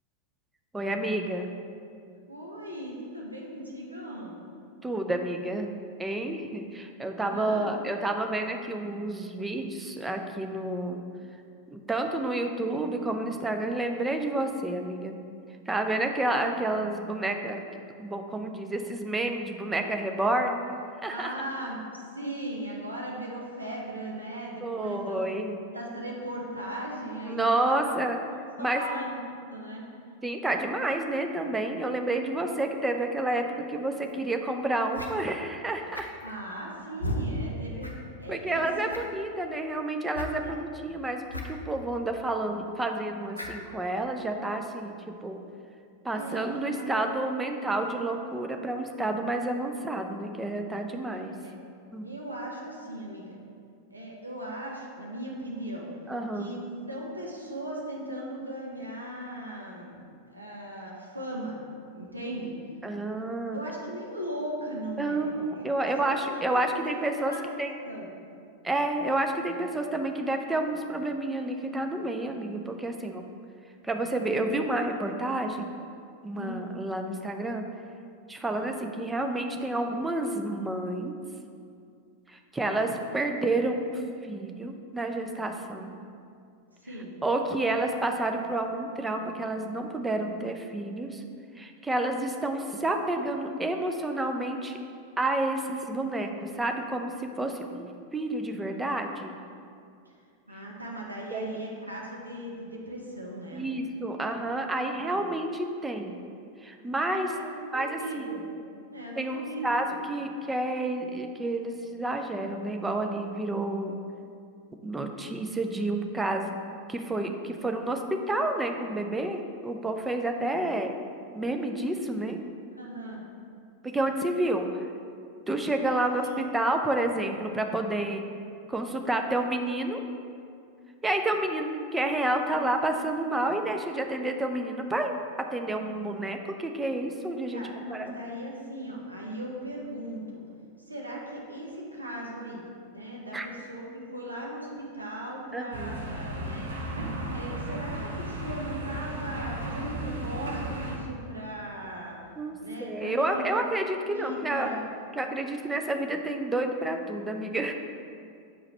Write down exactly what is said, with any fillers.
Oi, amiga. Oi, tudo bem contigo? Tudo, amiga. Hein? Eu tava, eu tava vendo aqui uns vídeos aqui no, tanto no YouTube como no Instagram, e lembrei de você, amiga. Tava vendo aquela, aquelas bonecas, bom, como diz, esses memes de boneca reborn? Ah, sim, agora virou febre, né? Depois do- Foi. das reportagens, aí o pessoal Nossa, só mas fala nisso, né? sim, tá demais, né? Também. Eu lembrei de você que teve aquela época que você queria comprar uma. Ah, sim, é, teve, é, Porque elas é esse, bonita, né? Realmente elas é bonitinha, mas o que que o povo anda falando, fazendo assim com elas, já tá assim, tipo, passando do estado mental de loucura para um estado mais avançado, né? Que é tá demais. Hum. eu acho assim, amiga, é, eu acho, na minha opinião, que Aham. são pessoas tentando ganhar ah, fama, entende? Eu Ah, acho que nem louca não é, não, é eu, eu acho, só eu acho que tem pessoas que têm. atenção. É, eu acho que tem pessoas também que devem ter alguns probleminha ali que tá no meio, amiga, porque assim, ó, pra você ver, eu vi uma reportagem, uma, Hum. lá no Instagram, te falando assim, que realmente tem algumas mães que elas perderam um filho na gestação, Sim. ou que elas passaram por algum trauma que elas não puderam ter filhos, que elas estão se apegando emocionalmente a esses bonecos, sabe? Como se fosse um filho de verdade. Ah, tá, mas daí aí é caso de, de depressão, né? Isso, aham, aí realmente tem. Mas, Ah, eu mas assim, duvido. É, eu tem uns casos duvido. que, que, é, que eles exageram, né? Igual ali virou notícia de um caso que foi que foram no hospital, né, com o bebê. O povo fez até meme disso, né? Aham. Porque é onde se viu. Tu chega lá no hospital, por exemplo, para poder consultar teu menino, e aí teu menino que é real tá lá passando mal e deixa de atender teu menino para atender um boneco. O que que é isso? Onde a gente Tá, mas compara? daí assim, ó, aí eu pergunto, será que esse caso aí, né, da pessoa que foi lá no hospital para, né, é, será que a pessoa não estava fazendo um propósito para, Não né, sei. Eu, para ac- eu acredito que não, porque, a- que eu acredito que nessa vida tem doido pra tudo, amiga.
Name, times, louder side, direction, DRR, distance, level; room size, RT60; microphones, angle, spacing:
voice 1, 0.7-1.5 4.8-5.7 6.0-11.0 11.7-15.2 15.7-17.6 18.0-20.6 21.0-21.3 24.6-25.6 27.2-28.2 28.6-28.8 30.2-36.1 38.3-45.4 46.0-51.3 51.9-52.1 56.1-56.6 62.8-63.6 65.0-67.3 67.6-67.8 68.6-73.2 73.8-75.7 76.2-77.6 78.3-81.1 82.3-85.9 87.2-91.2 91.6-94.8 95.2-99.4 101.3-101.6 103.5-106.2 106.6-107.3 107.7-108.3 109.1-114.0 114.8-116.5 116.9-120.9 121.3-122.4 123.8-124.9 125.5-128.2 128.7-130.0 131.0-135.2 135.5-138.1 143.3-143.5 145.5-145.9 152.4-154.7 155.2-157.7, right 2 dB, 10° right, 4 dB, 0.5 m, -30 dB
voice 2, 2.3-4.4 7.2-7.7 21.1-25.4 25.7-27.7 28.3-29.2 29.5-29.8 36.2-37.9 38.2-38.9 40.4-40.6 46.1-47.1 51.1-51.6 52.0-53.3 53.9-55.9 56.4-56.6 56.9-60.0 60.3-61.6 61.9-62.5 63.5-65.6 66.0-67.4 67.8-68.1 76.3-76.7 86.8-87.2 100.5-103.7 107.2-108.4 108.7-109.9 120.6-120.7 122.8-123.2 126.0-126.3 137.5-140.4 140.9-146.7 147.3-152.2 152.6-153.5 154.1-154.8, right 1 dB, 85° right, -3 dB, 1.0 m, -38 dB
sound 1, 34.1-34.2 34.9-35.1 35.9-36.3 37.0-37.2 37.8-37.9 38.2-38.3 38.9-39.2 40.1-40.3 41.3-41.4 41.7-41.8 43.3-43.6, left 1 dB, 85° left, 0.6 m, -34 dB
sound 2, 145.7-151.0, right 1 dB, 65° right, 0.8 m, -35 dB
7.3 x 4.8 x 3.2 m, 2.4 s
figure-of-eight pair, 90°, 0 cm